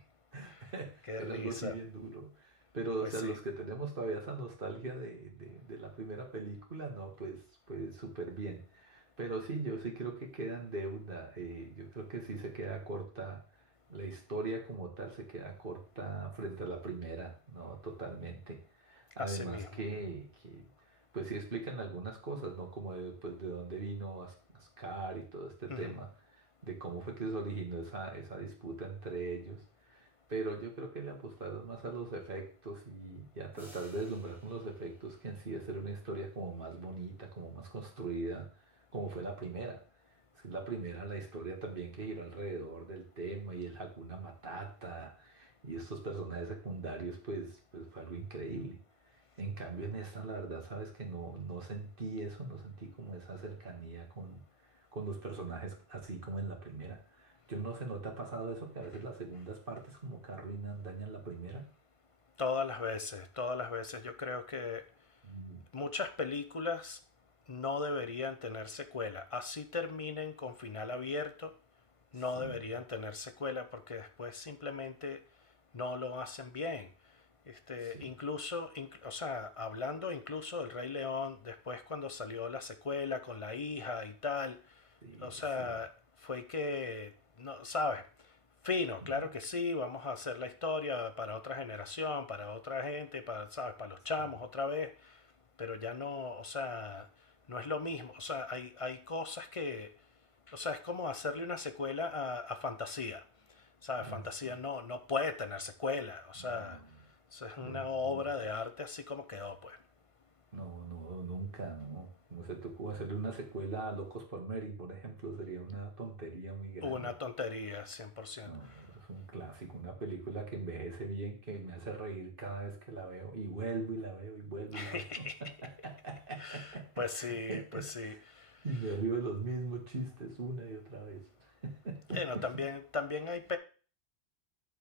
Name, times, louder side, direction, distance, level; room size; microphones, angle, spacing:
voice 1, 0.3-13.4 13.9-38.5 38.9-39.8 40.4-48.8 49.1-54.4 54.9-61.7 65.2-65.6 72.1-72.6 77.8-78.1 85.0-85.8 89.1-89.2 104.0-104.5 106.4-106.9 107.6-108.3 110.5-117.1 118.4-126.9 127.1-128.2 128.6-132.6, right 3 dB, 55° right, 2.1 m, -41 dB
voice 2, 1.0-1.8 3.0-3.4 19.2-19.8 25.7-26.0 62.4-64.8 65.7-67.0 67.5-71.5 72.1-75.2 75.7-76.9 77.5-84.6 85.2-85.9 86.2-87.1 87.4-88.0 88.6-95.1 95.6-97.1 97.5-99.9 100.5-103.2 103.8-106.8 107.3-109.8 116.8-118.5 124.7-125.4 126.4-129.0 132.1-133.6, left 4 dB, 35° left, 0.7 m, -37 dB
sound 1, 33.5-36.0, equal, ahead, 2.3 m, -59 dB
8.8 x 6.9 x 3.7 m
omnidirectional pair, 1.1 m